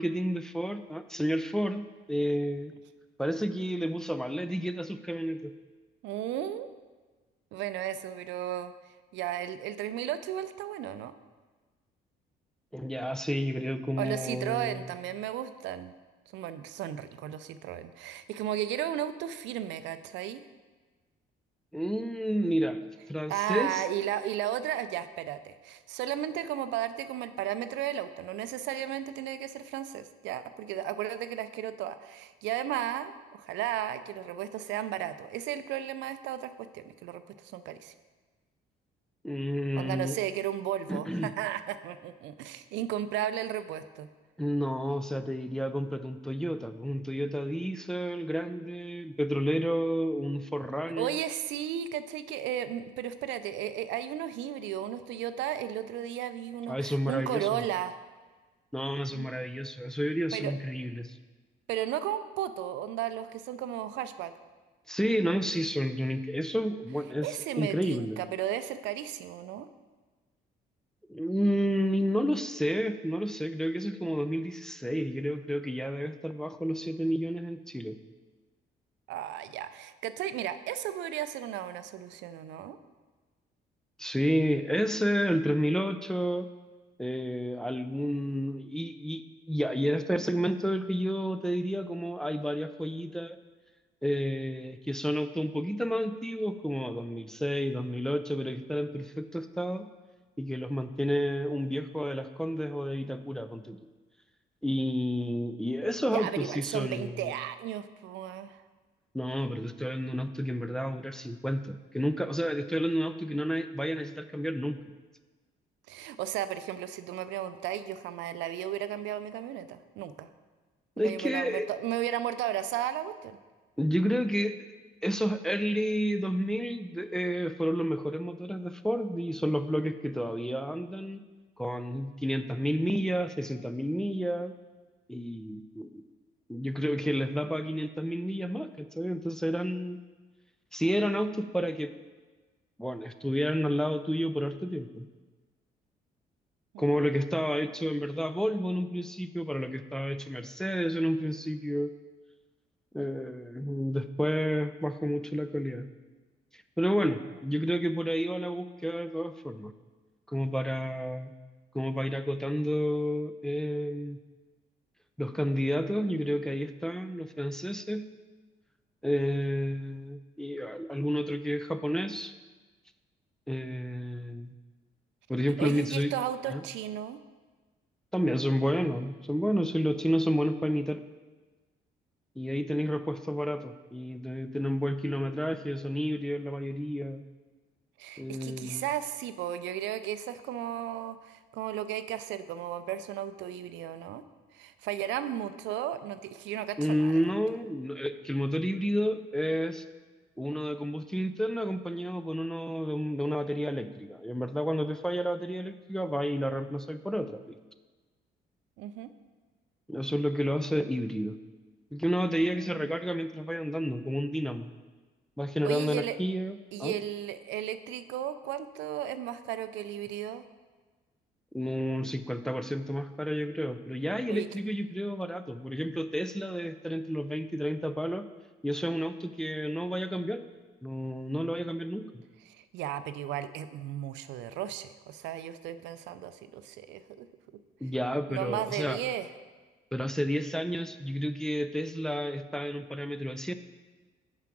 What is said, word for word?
marketing de Ford, ¿ah? Señor Ford, eh, parece que le puso mal la etiqueta a sus camionetas. Mm, bueno, eso, pero ya, el, el tres mil ocho igual está bueno, ¿no? Ya, sí, yo creo O los Citroën como... también me gustan. Son, buen- son ricos los Citroën. Es como que quiero un auto firme, ¿cachai? Mm, mira, Ah, y francés, la, y la otra, ya, espérate. Solamente como para darte como el parámetro del auto, no necesariamente tiene que ser francés, ya, porque acuérdate que las quiero todas. Y además, ojalá que los repuestos sean baratos. Ese es el problema de estas otras cuestiones, que los repuestos son carísimos. Onda, no sé, mm, quiero un Volvo. Incomprable el repuesto. no, o sea, te diría cómprate un Toyota, pues, un Toyota Diesel grande, petrolero, un Oye, cuatro runner. sí, ¿cachai? Que, eh, pero espérate, eh, eh, hay unos híbridos, unos Toyota, el otro día vi uno, Ah, eso es un maravilloso. Corolla. No, eso es maravilloso. Esos híbridos son Pero increíbles. Pero no con poto, onda los que son como hashback. Sí, no, sí, son, son inc- eso bueno, es Ese me tinca, increíble. pero debe ser carísimo, ¿no? Mm, y no lo sé, no lo sé. Creo que eso es como dos mil dieciséis. Creo, creo que ya debe estar bajo los siete millones en Chile. Ah, ya. ¿Cachai? Mira, eso podría ser una buena solución, ¿o no? Sí, ese, el tres mil ocho, eh, algún... Y, y, ya, y en este segmento del que yo te diría como hay varias joyitas eh, que son autos un poquito más antiguos, como dos mil seis, dos mil ocho, pero que están en perfecto estado y que los mantiene un viejo de Las Condes o de Vitacura, ponte tú. Y, y esos Ya, pero autos sí igual son veinte son... años, pues. No, pero te estoy hablando de un auto que en verdad va a durar cincuenta, que nunca, o sea, te estoy hablando de un auto que no ne- vaya a necesitar cambiar nunca. O sea, por ejemplo, si tú me preguntáis, yo jamás en la vida hubiera cambiado mi camioneta. Nunca. Onda, Es yo me hubiera muerto, me que hubiera muerto abrazada a la cuestión. yo creo que esos early dos mil eh, fueron los mejores motores de Ford y son los bloques que todavía andan con quinientas mil millas, seiscientas mil millas y yo creo que les da para quinientas mil millas más, ¿cachai? Entonces eran, sí eran autos para que, bueno, estuvieran al lado tuyo por harto tiempo. Como lo que Mm. estaba hecho en verdad Volvo en un principio, para lo que estaba hecho Mercedes en un principio. Eh, después bajó mucho la calidad. Pero bueno, yo creo que por ahí va la búsqueda de todas formas, como para, como para ir acotando eh, los candidatos. Yo creo que ahí están los franceses eh, y al- algún otro que es japonés. Eh, por ejemplo, el Oye, ¿y estos Mitsubishi. autos ¿Ah? chinos? También son buenos, son buenos, y los chinos son buenos para imitar. Y ahí tenéis repuestos baratos. Y te- tienen buen kilometraje, son híbridos la mayoría. Es que Eh, quizás sí, pues yo creo que eso es como, como lo que hay que hacer, como comprarse un auto híbrido, ¿no? Fallarán mucho, no, ti- es que yo no cacho nada del auto. no, no, eh, que el motor híbrido es uno de combustión interna acompañado con uno de, un- de una batería eléctrica. Y en verdad cuando te falla la batería eléctrica, va y la reemplazáis por otra. Listo. Ujú. Eso es lo que lo hace híbrido. Es que una batería que se recarga mientras vaya andando, como un dínamo. Va Oye, generando ¿y energía. el, y ¿Ah? el eléctrico cuánto es más caro que el híbrido? Un cincuenta por ciento más caro, yo creo. Pero ya hay Oye, eléctrico, yo creo, barato. Por ejemplo, Tesla debe estar entre los veinte y treinta palos. Y eso es un auto que no vaya a cambiar. No, no lo vaya a cambiar nunca. ya, pero igual es mucho de roche. O sea, yo estoy pensando así, no sé, Ya, no pero, más o de sea, diez. pero hace diez años yo creo que Tesla está en un parámetro de cien.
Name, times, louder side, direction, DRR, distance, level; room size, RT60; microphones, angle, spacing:
voice 1, 0.0-1.8 2.1-2.7 3.2-5.5 12.7-14.9 21.7-22.8 23.1-23.8 39.2-40.2 40.9-41.3 44.4-51.1 56.7-57.6 58.7-61.2 64.9-67.3 67.6-68.2 71.1-78.0 84.0-86.5 87.0-93.4 94.0-99.9 100.4-103.8 104.6-107.3 109.1-114.8 121.0-121.7 123.8-124.6 125.0-131.2 131.6-134.5 135.1-136.0 136.5-140.0 140.7-141.9 142.8-145.1 146.8-151.9 152.9-155.9 156.8-159.7 160.3-161.3 161.7-164.2 165.2-168.0 169.0-172.3 173.5-174.5 175.3-176.1 176.5-176.6 178.1-181.0 182.4-187.2 188.2-188.9 196.8-199.8 200.4-207.6 209.9-211.4 211.9-214.7 215.4-217.0 221.5-228.2 228.6-230.4 230.8-232.2 237.8-239.0 239.9-243.5, equal, 5° left, 9 dB, 0.4 m, -31 dB
voice 2, 6.0-6.7 7.5-8.7 9.1-11.1 14.0-15.9 16.3-20.4 23.3-37.9 39.8-44.1 51.0-58.0 59.1-59.3 60.3-60.5 61.7-64.3 67.2-69.7 79.1-82.8 106.1-108.6 115.9-120.3 121.0-123.4 146.7-147.0 175.6-177.2 188.0-194.2 194.5-197.2 208.8-209.1 212.3-212.9 215.6-216.2 216.7-220.4 224.3-224.5 232.5-237.3 238.3-239.3, right 11 dB, 80° right, 12 dB, 0.4 m, -34 dB
5.8 x 4.8 x 6.0 m, 1.3 s
supercardioid pair, 70°, 19 cm